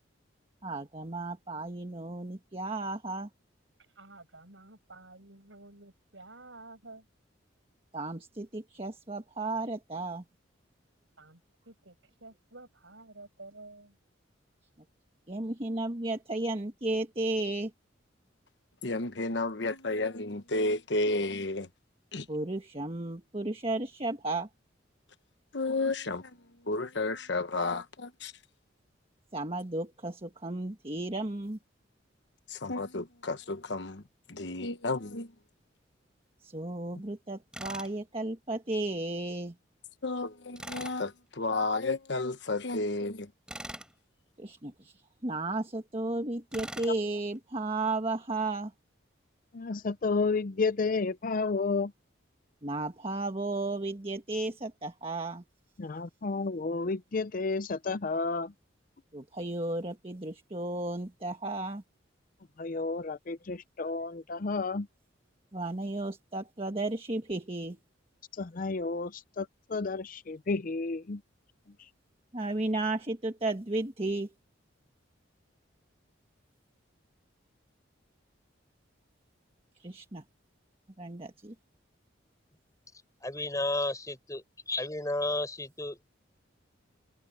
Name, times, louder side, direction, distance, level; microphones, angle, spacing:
voice 1, 0.6-3.3 7.9-10.2 15.3-17.7 22.3-24.5 29.3-31.6 36.4-39.5 44.4-48.7 52.6-55.4 59.1-61.8 65.5-67.8 72.3-74.3 79.8-80.2 81.0-81.5, right 2 dB, 30° right, 1.4 m, -34 dB
voice 2, 3.8-7.1 11.2-14.0, right 2 dB, 75° right, 6.5 m, -51 dB
voice 3, 18.8-21.7 22.1-22.3 25.5-26.3 26.6-28.3 32.5-34.0 34.3-35.3 40.0-43.3, left 2 dB, 60° left, 1.2 m, -32 dB
Tools, 37.5-37.9 40.6-41.0 43.5-43.9 46.5-47.0, right 1 dB, 5° right, 4.0 m, -41 dB
voice 4, 49.5-51.9 55.8-58.5 62.6-64.9 68.4-71.2, left 4 dB, 45° left, 0.5 m, -31 dB
voice 5, 83.2-86.0, left 2 dB, 15° left, 5.8 m, -32 dB
head